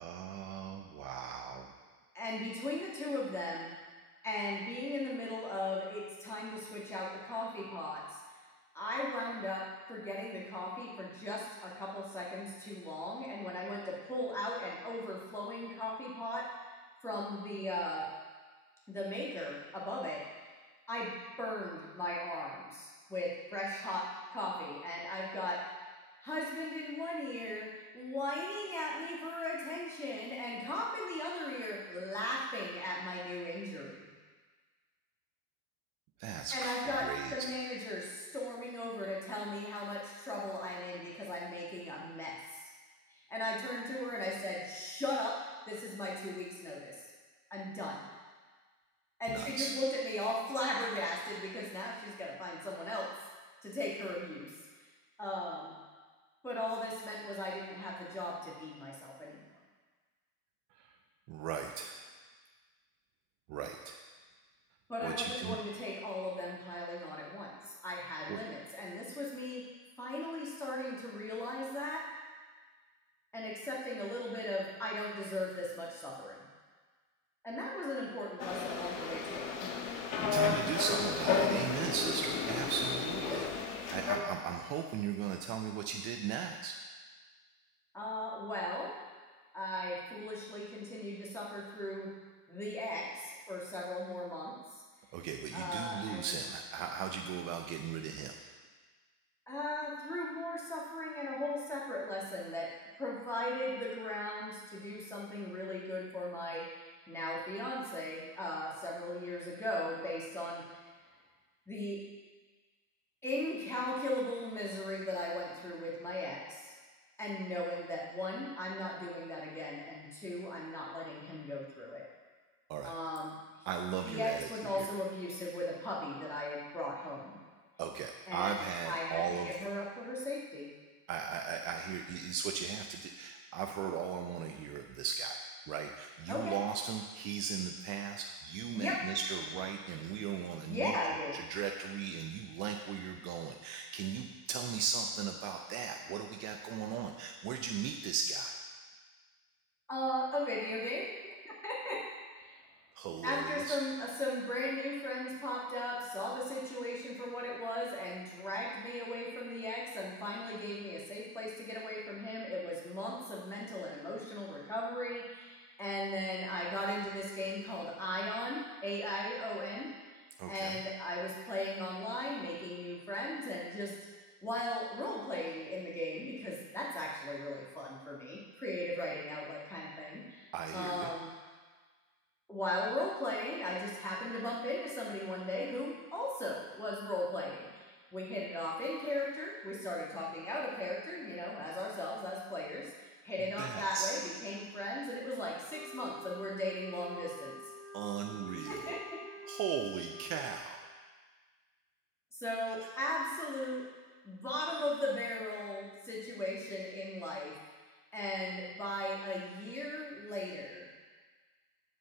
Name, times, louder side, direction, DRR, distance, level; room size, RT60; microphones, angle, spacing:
voice 1, 0.0-1.7 36.2-37.5 49.3-49.7 60.8-60.9 61.3-62.0 63.5-64.0 65.0-65.6 68.3-68.4 80.2-86.8 95.1-98.5 122.7-122.9 123.7-124.9 127.8-129.5 131.1-141.0 141.3-148.6 153.0-153.8 170.4-170.8 180.5-181.1 193.6-194.1 197.9-199.0 199.4-200.8 202.8-202.9, right 7 dB, 40° right, 3 dB, 0.7 m, -37 dB
voice 2, 2.1-3.7 4.2-8.4 8.7-16.5 17.0-18.1 18.9-20.2 20.9-25.6 26.2-34.1 36.5-42.7 43.1-45.4 45.7-47.0 47.5-48.0 49.2-53.1 53.6-54.5 54.8-54.9 55.2-55.7 56.4-59.4 64.9-69.6 70.0-72.1 73.3-76.5 77.4-79.5 83.2-83.5 87.9-88.9 89.5-92.1 92.5-94.6 95.5-96.4 99.5-110.8 111.7-112.0 113.2-116.7 117.2-122.0 122.8-123.7 124.0-127.4 128.3-130.7 136.3-136.6 138.7-139.0 140.7-141.4 149.9-151.1 151.4-152.0 152.4-152.6 153.2-169.9 170.5-173.9 174.4-181.3 182.5-197.5 198.7-199.2 202.3-203.9 204.2-207.5 208.1-210.9, left 1 dB, 5° left, -5 dB, 2.3 m, -38 dB
sound 1, 78.4-84.2, left 6 dB, 50° left, 1.3 m, -33 dB
Wind instrument woodwind instrument, 195.7-200.6, equal, 80° left, 2.3 m, -48 dB
7.7 x 5.1 x 6.8 m, 1.4 s
hypercardioid pair, 90°, 45 cm